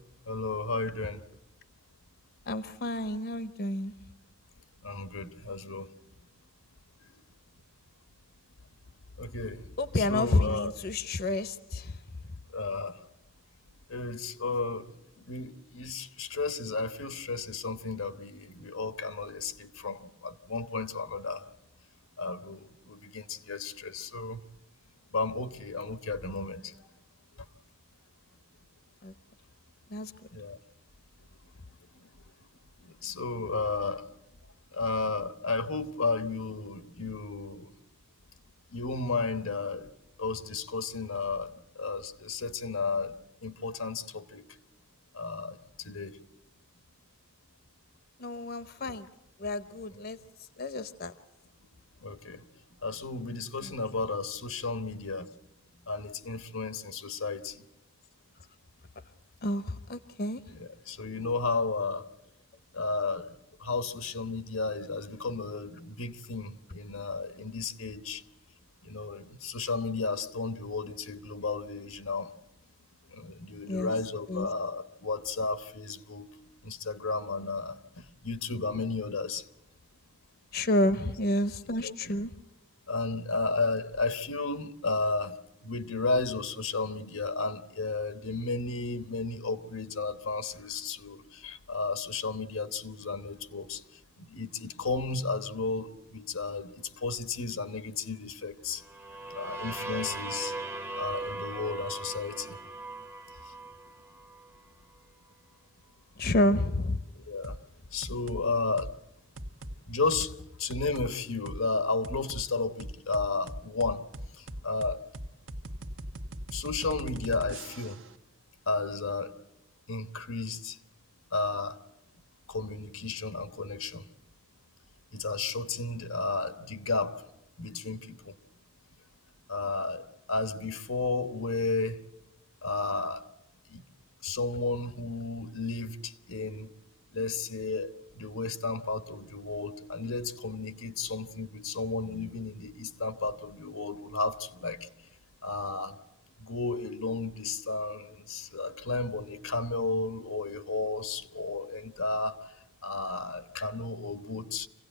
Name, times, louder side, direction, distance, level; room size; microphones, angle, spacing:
voice 1, 0.3-1.2 4.8-5.9 9.2-9.6 9.9-10.7 12.5-12.9 13.9-14.9 15.3-21.4 22.2-24.4 25.1-26.6 30.3-30.6 33.0-34.0 34.7-37.7 38.7-39.9 40.2-41.5 41.8-43.1 43.4-44.4 45.1-45.6 45.8-46.1 52.0-52.4 52.8-55.3 55.9-57.5 60.5-62.0 62.7-63.3 63.6-68.2 68.8-72.3 73.1-76.3 76.6-77.8 78.2-79.4 81.8-82.1 82.9-85.3 85.6-93.8 94.3-98.8 99.3-100.5 101.0-102.6 107.3-107.5 107.9-108.9 109.9-110.3 110.6-114.0 114.6-115.0 116.5-118.0 118.7-119.3 119.9-120.8 121.3-121.7 122.5-124.0 125.1-127.1 127.6-128.3 129.5-130.0 130.3-132.0 132.6-133.2 133.7-133.8 134.2-136.7 137.1-144.8 145.4-146.0 146.4-152.3 152.8-154.7, left 3 dB, 85° left, 1.2 m, -33 dB
voice 2, 2.5-3.9 9.8-12.0 29.0-29.1 29.9-30.1 48.2-49.1 49.4-51.1 53.6-53.8 59.4-60.4 73.7-73.9 74.3-74.5 80.5-82.3 106.2-107.0, left 1 dB, 50° left, 0.8 m, -30 dB
sound 1, 98.8-104.7, right 2 dB, 10° right, 0.9 m, -39 dB
sound 2, 107.4-107.6 108.0-108.4 108.8-109.0 109.4-109.8 110.1-110.3 110.7-111.1 111.5-111.6 112.0-112.4 112.8-118.1, right 1 dB, 65° right, 1.1 m, -40 dB
26.0 x 16.5 x 9.1 m
head